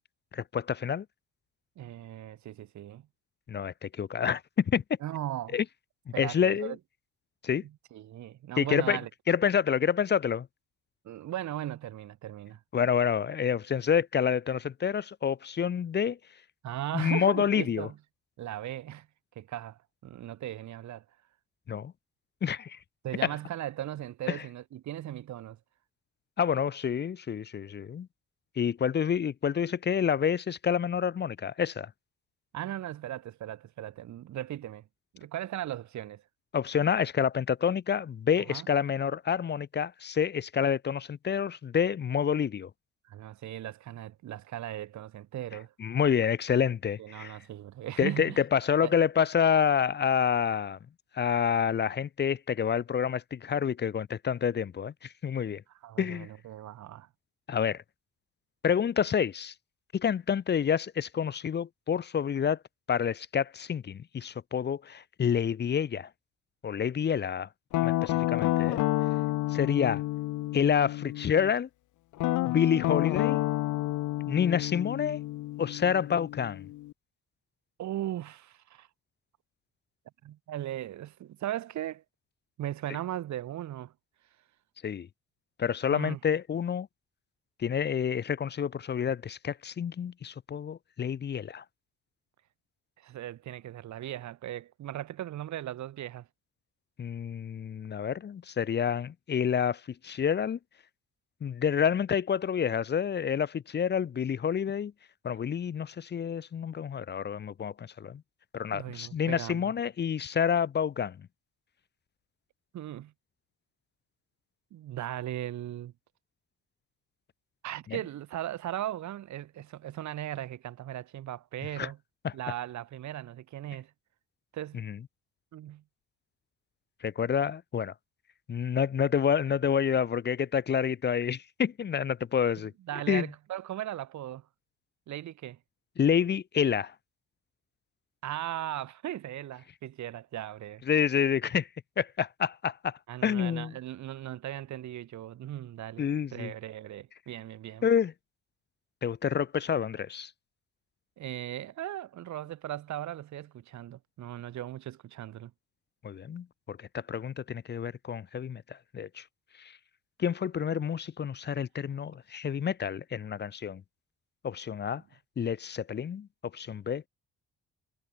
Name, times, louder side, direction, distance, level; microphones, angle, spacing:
voice 1, 0.3-1.0 3.5-4.8 5.5-5.6 6.2-6.7 7.4-7.6 8.6-9.0 9.3-10.5 12.7-16.2 16.9-17.9 21.7-21.9 22.4-22.8 24.3-24.4 26.4-28.1 28.6-31.9 36.5-42.7 45.8-47.4 48.0-50.8 51.1-55.6 56.0-56.3 57.5-57.8 58.6-59.5 59.9-62.6 62.9-66.1 66.6-67.5 67.8-68.8 69.5-70.0 70.5-71.7 72.4-73.4 74.3-75.2 75.6-76.7 84.8-85.1 85.6-86.9 87.6-91.6 97.0-100.6 101.4-104.9 105.2-108.2 108.5-111.2 121.8-121.9 122.2-122.3 124.8-125.0 127.0-127.9 128.5-132.7 133.1-133.3 136.0-136.9 140.9-141.7 142.0-143.7 146.0-146.5 147.8-148.1 149.0-150.3 156.0-159.2 159.6-159.7 160.2-163.8 164.4-165.0 165.4-166.3 166.5-167.1, left 8 dB, 35° left, 0.6 m, -28 dB
voice 2, 1.8-3.0 5.0-5.6 6.1-6.8 7.6-9.1 11.0-12.6 16.6-18.0 18.4-19.1 19.3-21.0 23.0-25.6 32.5-34.9 35.1-36.2 38.5-38.7 43.0-45.7 47.0-48.4 48.8-48.9 55.8-57.1 77.8-78.9 80.2-82.0 82.6-83.9 85.9-86.2 93.0-96.3 108.7-109.7 112.7-113.1 114.7-115.9 117.6-122.0 122.3-123.9 124.5-124.8 125.5-125.8 132.6-134.5 135.1-135.6 138.2-140.8 143.1-147.9 151.2-155.5 165.0-165.1, right 12 dB, 70° right, 1.4 m, -38 dB
Guitar, 67.7-71.5 72.2-76.9, left 17 dB, 75° left, 0.6 m, -30 dB
cardioid pair, 90°, 30 cm